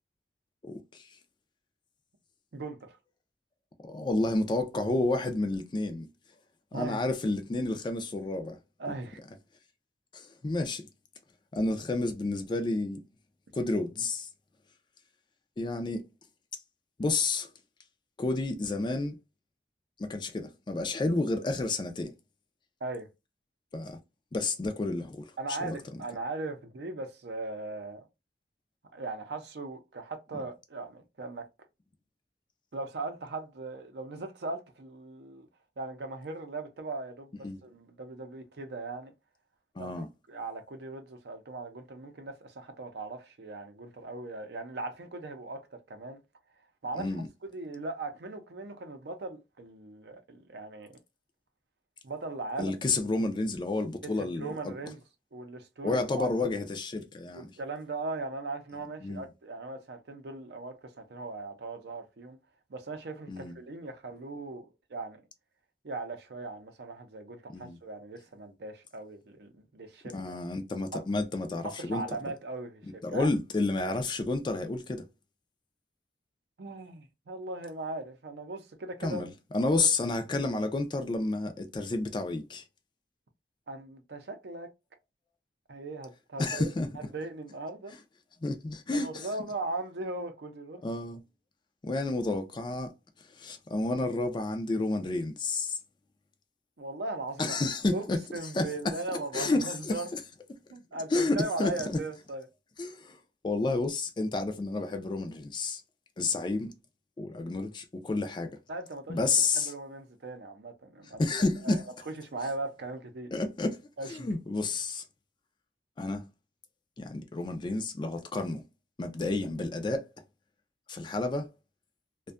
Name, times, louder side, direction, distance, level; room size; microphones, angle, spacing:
voice 1, 0.6-1.1 3.8-6.1 6.7-8.6 10.1-10.8 11.5-13.0 13.5-14.3 15.6-16.0 17.0-17.5 18.2-19.2 20.0-22.1 23.7-24.0 24.3-25.2 25.6-25.8 37.4-37.6 39.8-40.1 47.0-47.3 52.6-54.7 55.8-57.5 59.0-59.3 63.3-63.5 67.5-67.8 70.1-72.2 72.8-75.1 79.0-82.6 86.4-86.9 88.4-89.3 90.8-91.2 91.8-92.9 93.4-95.8 97.4-98.2 98.5-98.9 99.3-100.2 101.1-102.0 102.8-103.2 103.4-105.8 106.2-106.7 107.2-108.5 109.1-109.7 111.2-111.9 113.3-113.8 114.1-115.0 116.0-116.3 117.0-118.6 119.0-120.1 120.9-121.5, left 2 dB, 25° left, 0.3 m, -30 dB
voice 2, 2.5-3.0 6.7-7.0 8.8-9.2 22.8-23.1 25.4-28.1 28.9-31.5 32.7-35.5 35.8-39.1 39.8-46.2 46.8-47.1 47.4-51.0 52.0-52.7 54.0-55.0 55.3-56.5 57.3-62.4 62.7-65.2 65.8-70.4 70.9-71.0 71.6-73.3 76.6-79.3 79.8-79.9 83.7-84.7 85.7-86.7 86.9-87.9 88.9-90.8 96.8-97.6 97.9-98.1 98.3-100.1 100.7-102.5 108.7-111.2 111.6-113.3 114.0-114.3, right 2 dB, 65° right, 0.5 m, -39 dB
2.6 x 2.2 x 2.4 m
head